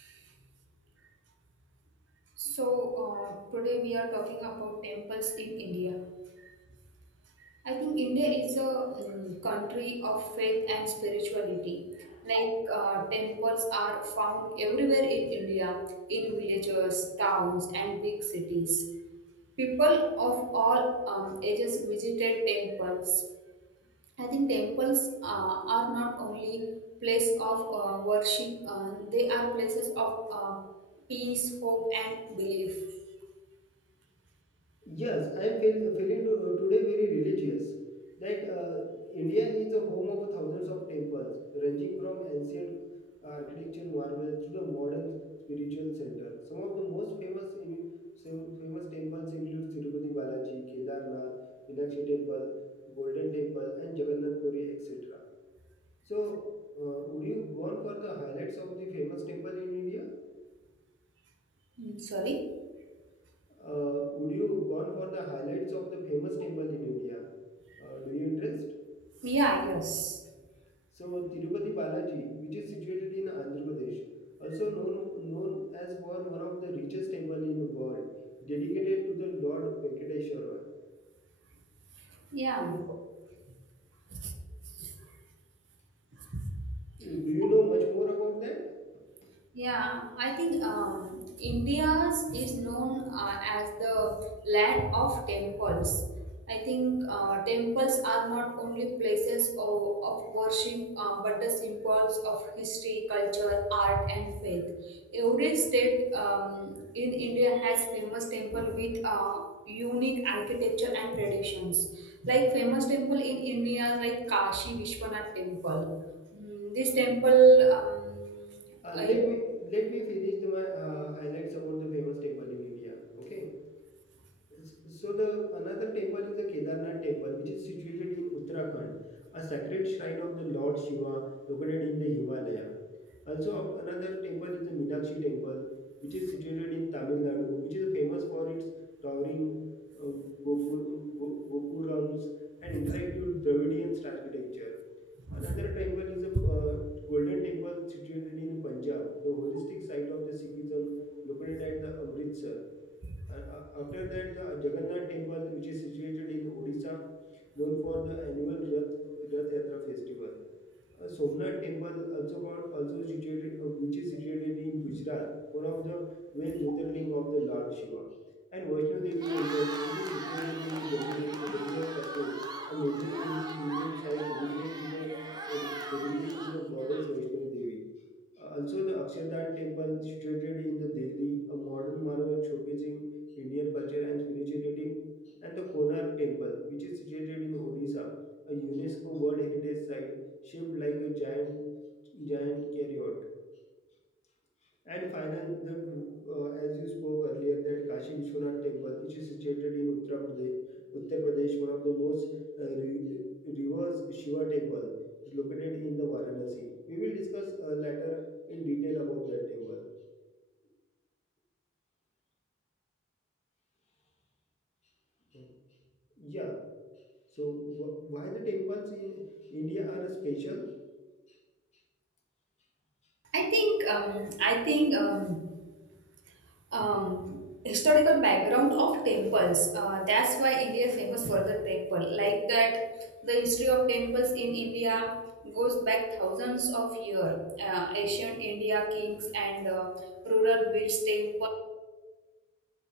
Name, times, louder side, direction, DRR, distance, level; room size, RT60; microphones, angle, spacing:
voice 1, 2.4-6.0 7.6-11.8 12.2-15.8 16.1-18.8 19.6-23.1 24.2-26.7 27.0-30.6 31.1-32.8 61.8-62.5 69.2-70.2 82.3-82.8 84.1-84.3 84.8-84.9 86.3-86.4 89.5-96.0 96.5-115.9 116.3-118.6 118.9-119.2 142.7-142.9 145.3-145.6 223.3-225.4 226.7-232.9 233.2-239.9 240.2-241.5, right 2 dB, 70° right, 5 dB, 1.1 m, -29 dB
voice 2, 34.8-37.7 38.2-42.7 43.2-45.2 45.5-47.8 48.2-51.4 51.7-52.5 52.9-55.2 56.1-56.4 56.7-60.1 63.6-67.3 67.8-68.6 71.0-74.0 74.4-78.1 78.4-80.6 82.6-82.8 85.0-85.1 87.0-88.7 118.8-123.5 124.5-129.0 129.3-132.7 133.2-135.7 136.0-138.6 139.0-139.6 139.9-142.3 142.6-144.8 145.3-146.8 147.0-150.9 151.2-152.6 153.3-157.0 157.5-158.9 159.2-160.4 160.9-165.3 165.5-166.1 166.3-168.1 168.5-172.4 172.7-175.1 175.5-177.8 178.4-183.0 183.3-184.9 185.4-188.1 188.5-190.1 190.4-191.6 192.1-193.2 194.8-200.6 200.9-202.3 202.6-204.9 205.3-209.8 215.3-215.5 216.2-216.6 217.4-220.7, right 1 dB, 35° left, 1 dB, 1.6 m, -34 dB
Cheering, 169.1-177.3, right 3 dB, 20° right, 0.5 m, -41 dB
9.4 x 5.3 x 4.8 m, 1.2 s
head